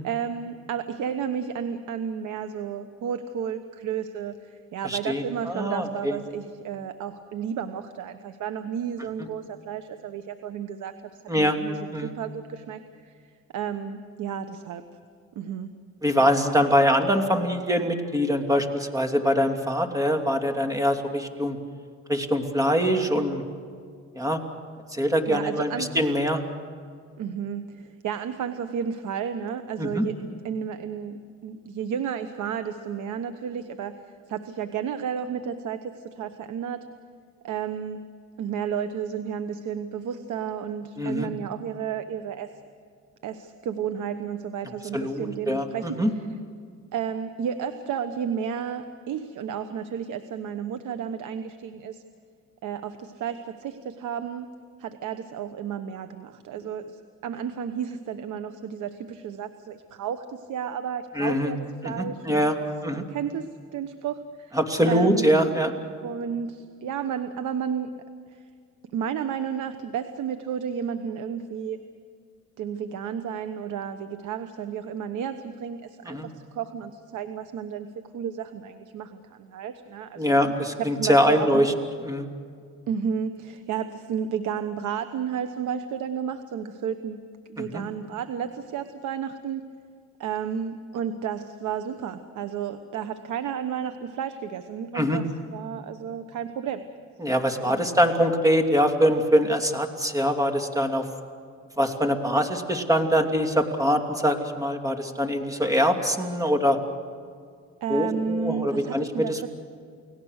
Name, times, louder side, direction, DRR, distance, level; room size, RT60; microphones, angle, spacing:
voice 1, 0.0-13.1 13.5-14.8 15.3-15.7 25.3-25.9 27.2-34.0 34.3-36.9 37.4-38.1 38.4-42.5 43.2-46.0 46.9-52.0 52.6-54.5 54.8-63.5 63.7-64.6 64.9-65.3 66.0-67.9 68.3-68.5 68.9-71.8 72.6-77.9 78.1-80.4 80.8-81.6 82.9-87.2 87.5-89.7 90.2-95.3 95.5-96.8 97.6-97.8 107.8-109.5, right 8 dB, 80° right, 9 dB, 1.1 m, -32 dB
voice 2, 4.8-6.2 11.3-11.6 11.9-12.1 16.0-21.6 22.1-23.4 24.1-24.4 24.9-26.4 29.8-30.0 41.0-41.3 44.9-46.1 61.1-61.5 61.8-62.6 62.8-63.0 64.5-65.7 76.1-76.3 80.2-81.7 82.0-82.3 87.7-87.8 94.9-95.2 97.2-101.0 101.8-106.8 107.9-109.5, equal, 10° right, 4 dB, 2.8 m, -23 dB
30.0 x 18.5 x 6.6 m, 2.2 s
cardioid pair, 90°, 30 cm